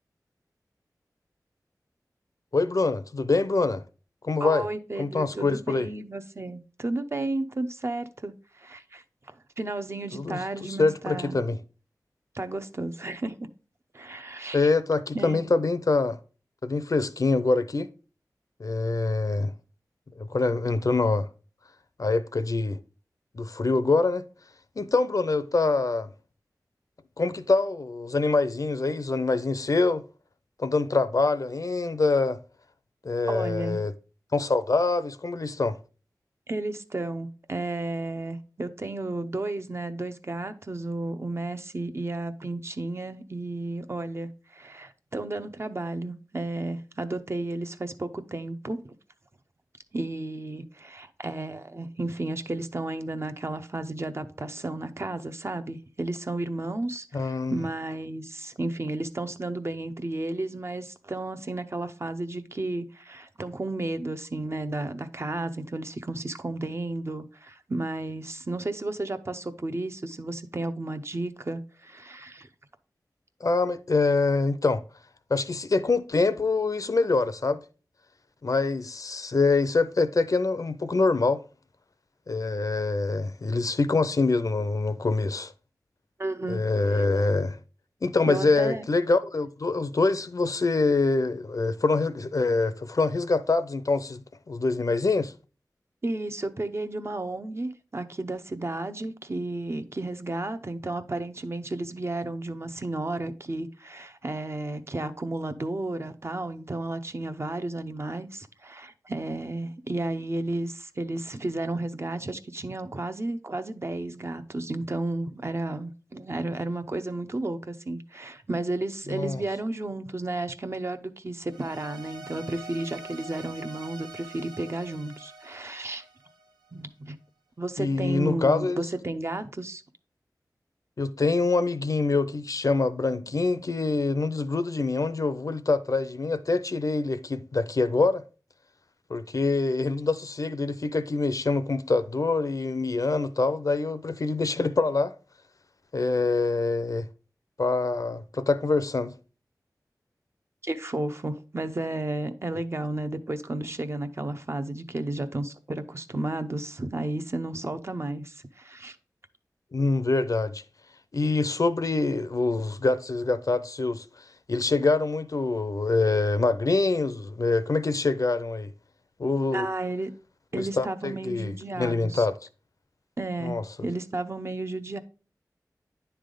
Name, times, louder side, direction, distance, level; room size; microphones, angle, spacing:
voice 1, 2.5-3.8 4.2-4.6 5.0-5.9 10.1-11.6 14.5-16.2 16.6-17.9 18.6-19.5 20.2-21.3 22.0-22.8 23.3-24.3 24.8-26.1 27.2-30.0 30.6-32.4 33.0-33.9 34.3-35.8 57.1-57.6 73.4-74.8 75.3-77.6 78.4-81.4 82.3-85.5 86.5-87.6 88.0-95.3 119.1-119.4 127.8-128.8 131.0-138.2 139.1-145.1 145.9-147.1 147.6-149.1 159.7-160.6 161.1-164.0 164.5-168.7 169.2-169.7 170.6-172.3 173.4-173.6, left 3 dB, 55° left, 0.6 m, -25 dB
voice 2, 4.4-11.4 12.3-13.5 13.9-14.7 15.1-15.5 33.3-33.8 36.5-48.9 49.9-72.5 86.2-86.6 86.9-87.0 88.3-88.8 96.0-126.0 126.7-127.2 127.6-129.8 133.2-133.3 150.6-159.0 169.5-170.1 170.5-172.3 173.2-173.6 173.8-175.0, right 2 dB, 40° right, 0.7 m, -33 dB
sound 1, 121.5-126.8, right 2 dB, 85° right, 1.0 m, -45 dB
9.7 x 3.4 x 3.8 m
wide cardioid pair, 50°, 7 cm